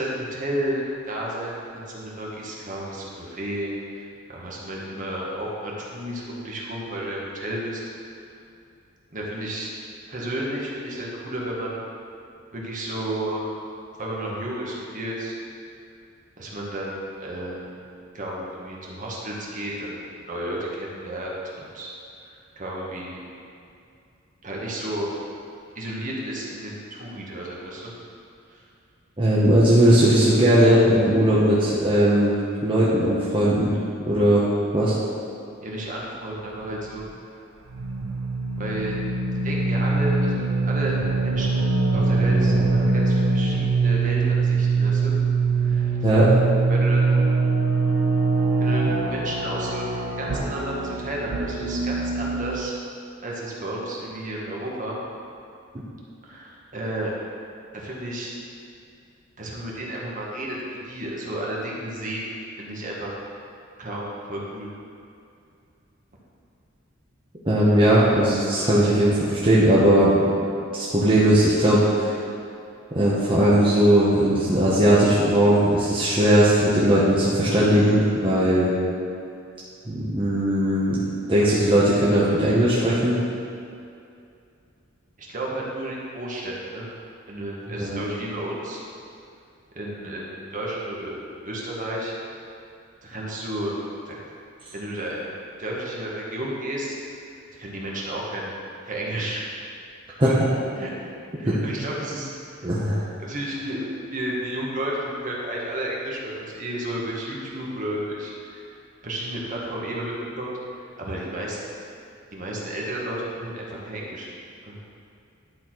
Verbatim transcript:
Hotel da sein, wenn so 'ne Magis kam, so 'n Buffet, da hast du dann immer auch Azumis um dich rum, weil du ja im Hotel bist. Da finde ich persönlich finde ich's halt cooler, wenn man wirklich so, vor allem wenn man noch jung ist wie wir jetzt, dass man dann, äh, keine Ahnung, irgendwie zu Hostels geht und neue Leute kennenlernt und keine Ahnung, irgendwie halt nicht so isoliert ist in den Touri-Dörfern, weißt du? Ähm, also würdest du dich so gerne im Urlaub mit ähm, Leuten anfreunden oder was? Ja, nicht anfreunden, aber halt so, weil die denken ja alle, also alle Menschen auf der Welt haben ganz verschiedene Weltansichten, weißt du? Ja. Und wenn du dann wenn du dann Menschen aus so ganz anderen, so Thailand ist es ganz anders als jetzt bei uns irgendwie hier in Europa. Äh, da finde ich, dass man mit denen einfach mal redet und die so alle Dinge sehen, finde ich einfach, keine Ahnung, voll cool. Ähm, ja, das, das kann ich auf jeden Fall verstehen, aber das Problem ist, ich glaube, äh, vor allem so in diesem asiatischen Raum ist es schwer, sich mit den Leuten zu verständigen, weil mh, denkst du, die Leute können auch mit Englisch sprechen? Ich glaube halt nur in den Großstädten, ne? Wenn du, es ist, glaube ich, wie bei uns in, in Deutschland oder Österreich, da kannst du, da, wenn du da in dörfliche Regionen gehst, da können die Menschen auch kein, kein Englisch. Und ich glaube, das ist natürlich, wir, wir, die jungen Leute die können eigentlich alle Englisch, weil man es eh so durch YouTube oder durch verschiedene Plattformen eh noch mitbekommt. Aber die meisten, die meisten älteren Leute können einfach kein Englisch.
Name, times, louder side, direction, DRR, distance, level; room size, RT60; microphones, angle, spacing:
voice 1, 0.0-7.8 9.1-9.7 10.1-11.8 12.5-13.5 14.0-15.3 16.4-17.7 18.1-21.4 21.7-21.9 22.2-23.2 24.4-25.1 25.7-27.9 28.5-28.6 35.6-37.0 38.6-39.0 39.4-41.0 41.2-45.1 45.5-46.0 46.7-47.2 48.6-52.7 53.2-55.0 56.2-57.1 57.7-58.3 59.4-60.6 60.8-62.3 62.6-63.2 63.8-64.7 85.2-86.9 87.3-88.8 89.7-92.1 93.0-93.7 94.1-94.2 94.7-97.0 97.5-98.5 98.8-99.4 100.2-100.4 100.8-101.1 101.4-102.3 102.6-102.7 103.2-108.6 109.0-110.5 111.0-111.6 112.3-114.3 114.7-114.8, right 1 dB, 40° right, -4 dB, 1.4 m, -32 dB
voice 2, 29.2-33.8 34.1-34.4 34.7-34.9 46.0-46.4 67.5-70.2 70.7-72.1 72.9-78.7 79.9-81.0 81.3-83.2 87.7-88.0 100.2-100.3 101.5-101.6 102.6-103.0, right 1 dB, 25° right, -9 dB, 1.0 m, -18 dB
sound 1, 36.6-37.0 37.7-52.6, right 3 dB, 70° right, 0.6 m, -23 dB
11.0 x 4.3 x 4.5 m, 2.5 s
head